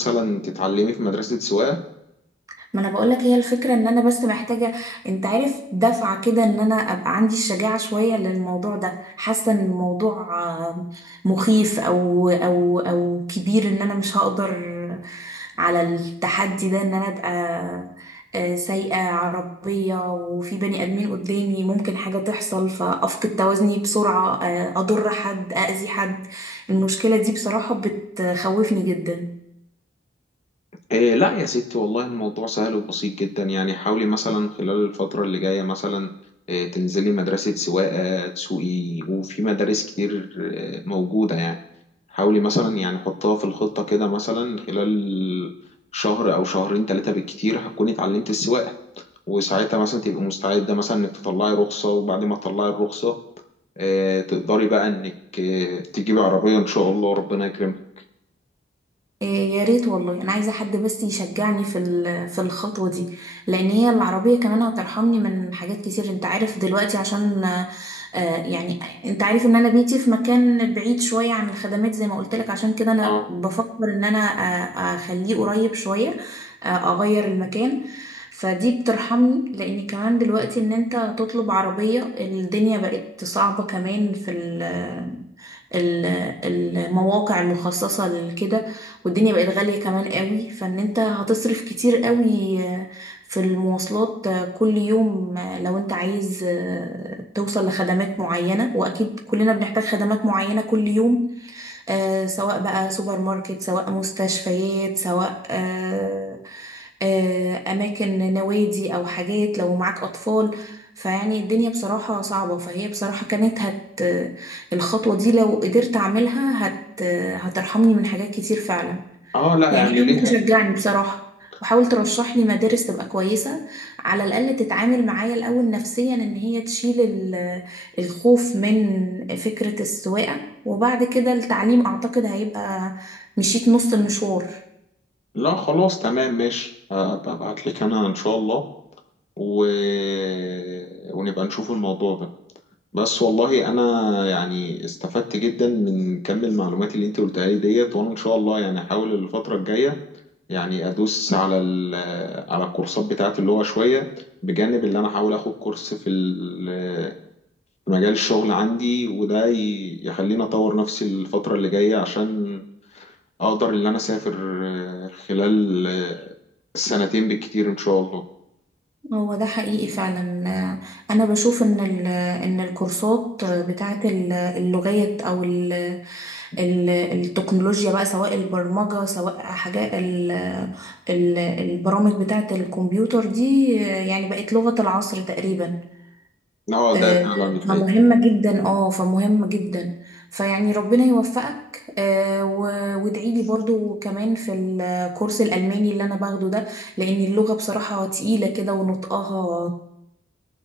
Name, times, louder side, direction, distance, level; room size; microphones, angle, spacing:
voice 1, 0.0-1.8 30.9-36.1 36.5-41.6 42.1-45.5 45.9-48.7 49.3-53.1 53.8-57.8 73.0-73.2 119.3-120.3 135.3-138.6 139.4-142.2 142.9-150.0 150.5-154.1 154.4-157.1 157.9-162.6 162.9-163.1 163.4-166.3 166.7-168.2 186.7-187.8, left 2 dB, 35° left, 1.0 m, -22 dB
voice 2, 2.6-29.3 59.2-119.1 119.7-134.6 169.1-185.8 186.9-199.7, equal, 20° right, 1.4 m, -22 dB
20.5 x 7.0 x 4.2 m
head